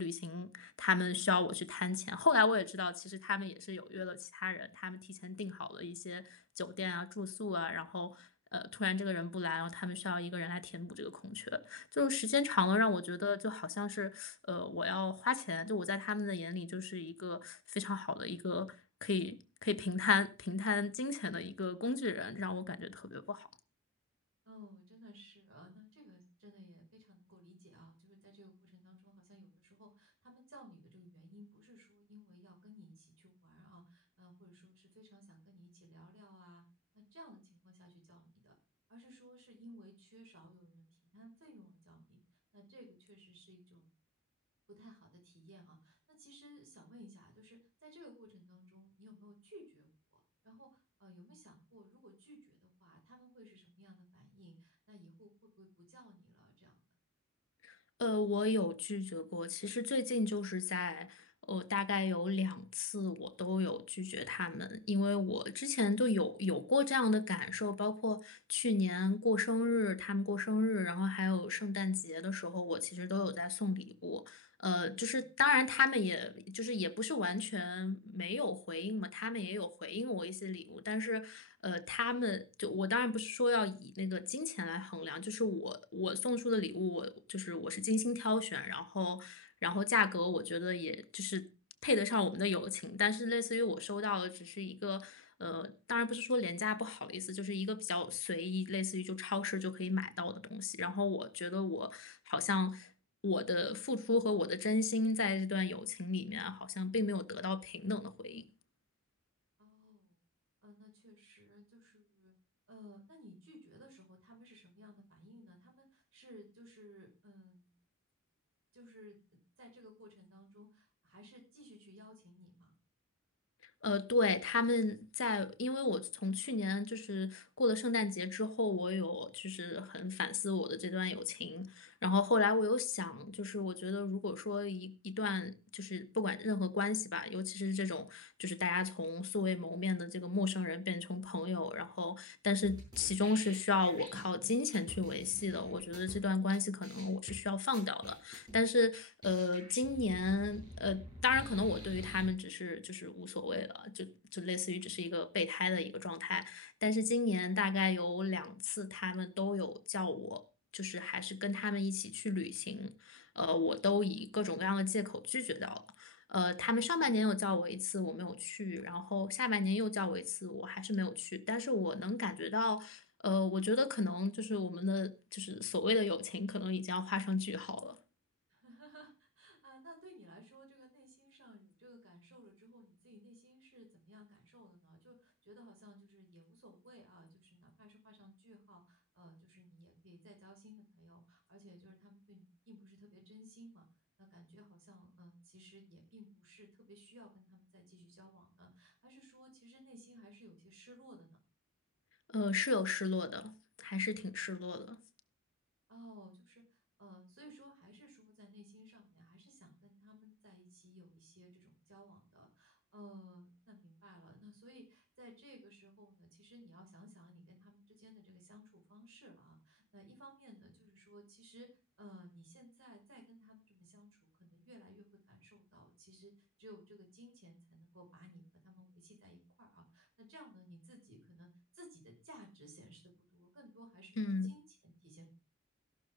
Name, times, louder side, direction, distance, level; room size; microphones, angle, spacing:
voice 1, 0.0-18.8 19.0-23.5 58.0-91.4 91.8-102.9 103.2-108.4 123.8-160.4 160.7-178.0 202.3-203.5 203.8-205.0 234.2-234.5, left 4 dB, 75° left, 1.1 m, -34 dB
voice 2, 24.5-36.6 36.9-38.5 38.9-42.2 42.5-43.9 44.7-56.8 75.2-75.3 109.6-110.2 110.6-112.3 112.7-117.8 118.7-119.2 119.6-122.7 163.9-164.2 167.0-167.2 178.5-193.9 194.2-201.4 205.9-221.7 222.0-226.3 226.6-231.5 231.7-235.3, equal, 80° right, 6.1 m, -58 dB
sound 1, 142.6-146.1 146.5-146.6 146.8-147.3 147.7-148.5 148.9-149.0 149.2-152.2, right 1 dB, 20° right, 7.0 m, -49 dB
14.0 x 12.0 x 3.8 m
head